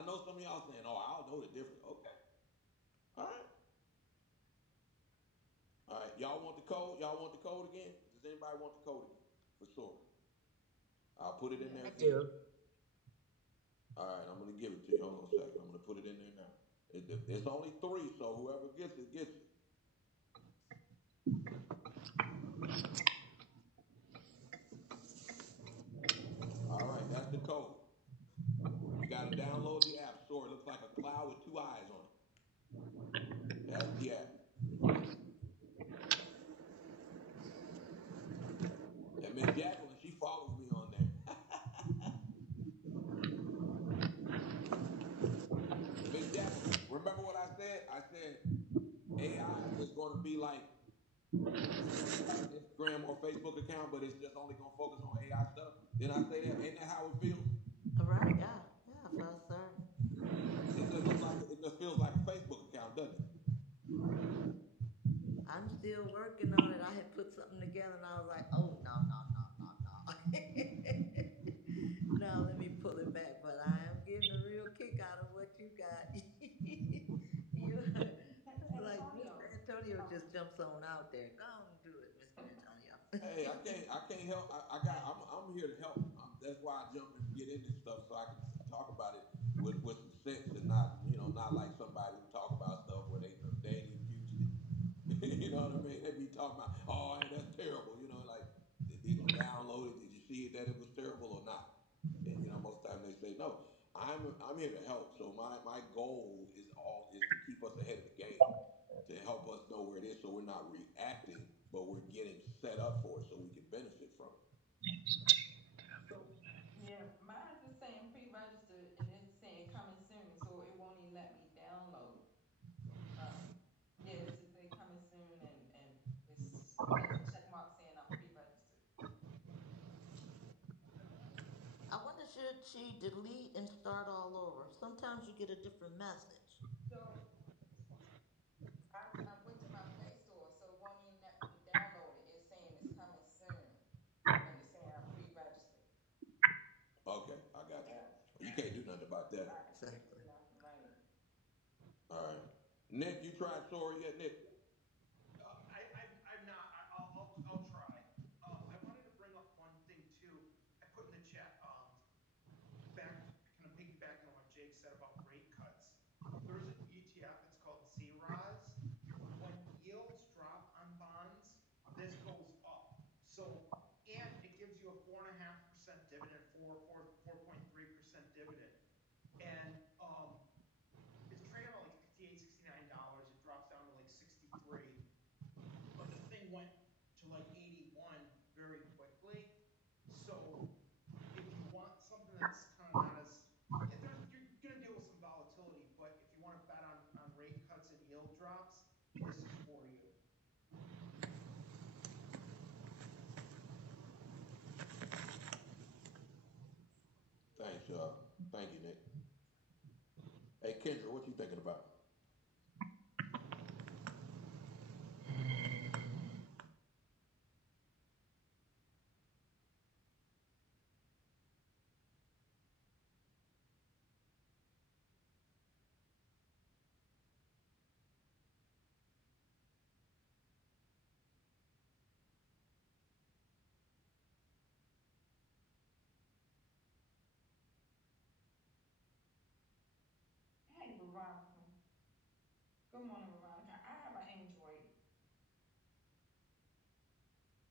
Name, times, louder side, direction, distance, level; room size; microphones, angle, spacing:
voice 1, 0.0-2.2 3.1-3.5 5.9-9.1 9.6-9.9 11.2-12.1 14.0-15.5 15.9-16.5 16.9-19.4 26.7-27.8 29.0-32.1 33.7-34.3 39.2-39.7 40.0-42.1 46.1-48.4 49.2-50.6 51.8-51.9 52.3-55.7 56.0-57.4 60.8-61.3 61.6-63.2 83.2-88.4 88.7-89.2 89.6-90.0 90.2-94.3 95.2-98.4 98.9-101.6 102.3-107.2 107.6-108.4 109.1-114.4 147.1-147.9 148.4-149.5 152.1-152.4 152.9-154.4 207.6-208.2 208.5-209.0 210.6-211.8, left 3 dB, 30° left, 0.5 m, -46 dB
voice 2, 12.0-12.3 15.3-15.4 17.1-17.4 20.4-20.8 21.3-23.4 24.1-27.5 28.4-29.7 32.7-34.1 34.6-39.6 41.0-41.1 41.8-46.8 48.4-49.8 50.1-50.2 51.3-52.5 55.3-55.5 55.9-56.7 57.2-57.6 57.8-58.4 59.1-59.2 60.0-61.4 62.0-62.3 63.2-65.8 66.4-66.8 68.5-68.6 68.9-73.1 74.2-74.4 76.1-76.2 76.6-78.0 78.7-78.8 86.0-86.1 87.2-87.4 89.4-89.8 90.5-91.7 92.5-92.7 93.1-95.8 97.4-97.5 98.8-99.5 102.0-102.6 107.8-107.9 108.4-108.6 108.9-109.0 112.9-113.0 114.8-116.1 122.6-123.5 124.0-124.4 126.1-127.2 129.0-130.5 130.8-131.9 136.6-136.9 137.9-138.2 138.6-138.7 139.2-139.3 139.6-140.1 142.8-142.9 144.2-144.4 145.0-145.2 146.4-146.5 151.8-151.9 155.3-155.4 158.6-158.8 162.5-163.0 166.2-166.7 169.0-169.5 171.9-172.0 180.9-181.5 185.4-186.2 190.1-190.3 190.5-190.7 191.1-191.4 192.9-193.1 193.7-194.3 199.1-199.6 200.7-206.7 209.1-209.2 209.8-210.5 212.8-212.9 213.2-216.7, right 7 dB, 85° right, 0.4 m, -40 dB
voice 3, 58.0-58.6 58.9-59.9 65.5-71.2 71.7-77.0 77.5-78.1 78.6-83.3 83.6-83.7 131.7-136.6 149.8-150.0, left 4 dB, 70° left, 0.7 m, -47 dB
voice 4, 78.4-79.5 80.0-80.4 82.4-82.7 84.9-85.0 102.4-102.7 116.7-122.2 123.2-123.5 124.0-125.9 126.3-127.1 127.5-128.5 136.9-137.1 138.9-143.8 144.4-145.8 147.6-148.1 149.3-150.9 240.7-241.7 242.9-244.8, equal, 5° right, 2.9 m, -57 dB
voice 5, 131.0-131.5 154.4-154.5 155.4-158.0 158.4-160.4 160.9-162.0 163.0-163.2 163.5-166.0 166.5-168.7 169.4-171.6 172.0-172.9 173.2-173.6 174.1-178.8 179.4-180.4 181.3-185.0 186.0-186.7 187.2-189.5 190.1-190.6 191.3-193.4 193.9-198.8 199.2-200.1, right 1 dB, 45° right, 1.7 m, -57 dB
6.0 x 5.3 x 5.9 m
head